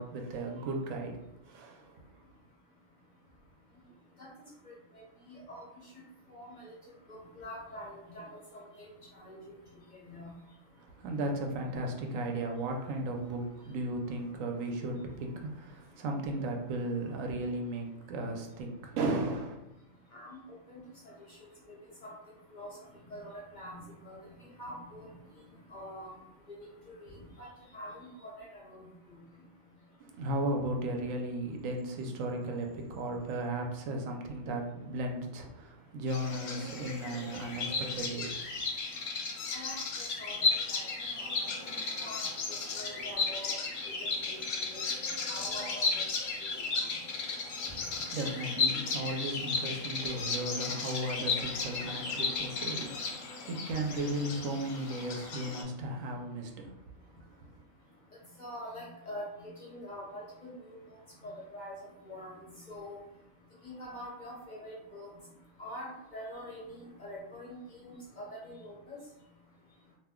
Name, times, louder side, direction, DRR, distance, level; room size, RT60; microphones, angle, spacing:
voice 1, 0.0-2.0 11.0-19.6 30.0-38.6 47.6-56.7, right 1 dB, 90° right, 2 dB, 1.0 m, -35 dB
voice 2, 5.3-5.6 6.3-6.7 7.1-8.9 9.1-9.4 10.1-10.3 20.1-20.3 20.7-20.8 22.0-22.1 22.5-22.8 23.1-24.2 24.6-25.1 25.7-26.1 26.6-26.7 27.0-27.5 27.7-27.9 28.2-28.9 39.5-39.8 40.2-40.4 40.7-40.8 41.2-41.5 42.0-42.2 42.8-43.6 44.3-44.8 45.3-46.1 47.9-48.0 58.4-60.8 61.2-61.7 62.1-62.3 62.7-63.0 63.6-65.1 65.6-69.0, equal, 50° left, -4 dB, 0.6 m, -44 dB
Bird vocalization bird call bird song, 36.1-55.6, left 4 dB, 85° left, 1.0 m, -34 dB
2.5 x 2.2 x 3.5 m, 0.86 s
omnidirectional pair, 1.3 m